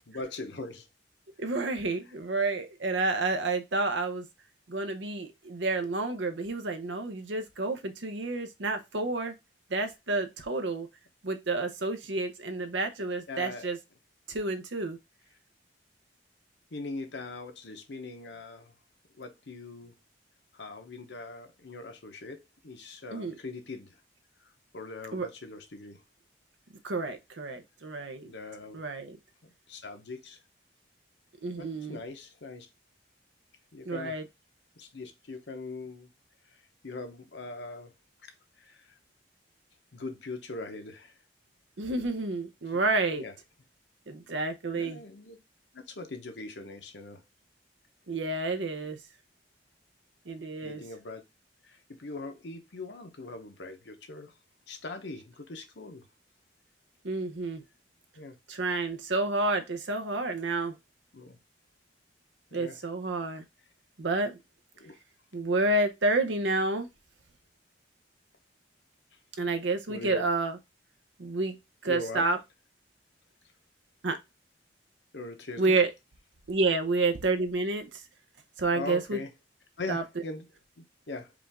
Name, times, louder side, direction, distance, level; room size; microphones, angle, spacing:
voice 1, 0.1-0.9 13.3-13.7 16.7-18.7 19.2-19.9 20.5-24.0 24.7-26.0 28.2-28.8 29.4-30.4 31.6-32.7 33.7-34.2 34.8-36.1 36.8-37.9 38.6-38.9 39.9-41.1 43.1-43.3 44.7-45.4 45.7-47.2 50.6-51.2 51.6-54.3 54.7-56.0 58.2-58.4 61.1-61.4 62.5-62.8 64.8-65.0 69.9-70.2 71.9-72.2 75.1-75.8 78.7-79.3 79.8-80.5 80.8-81.3, left 3 dB, 75° left, 0.9 m, -41 dB
voice 2, 1.4-4.3 4.7-9.3 9.7-10.9 11.2-13.8 14.3-15.0 23.1-23.3 25.1-25.3 26.8-28.3 28.7-29.2 31.4-32.0 33.9-34.2 41.8-43.2 44.1-45.0 48.1-49.0 50.3-50.8 57.0-57.6 58.5-60.7 62.5-63.4 64.0-64.4 65.3-66.9 69.4-70.6 71.2-71.5 71.8-72.4 74.0-74.2 75.6-75.9 76.5-77.9 78.6-79.2 79.9-80.0, right 3 dB, 85° right, 0.8 m, -29 dB
5.0 x 2.5 x 3.5 m
head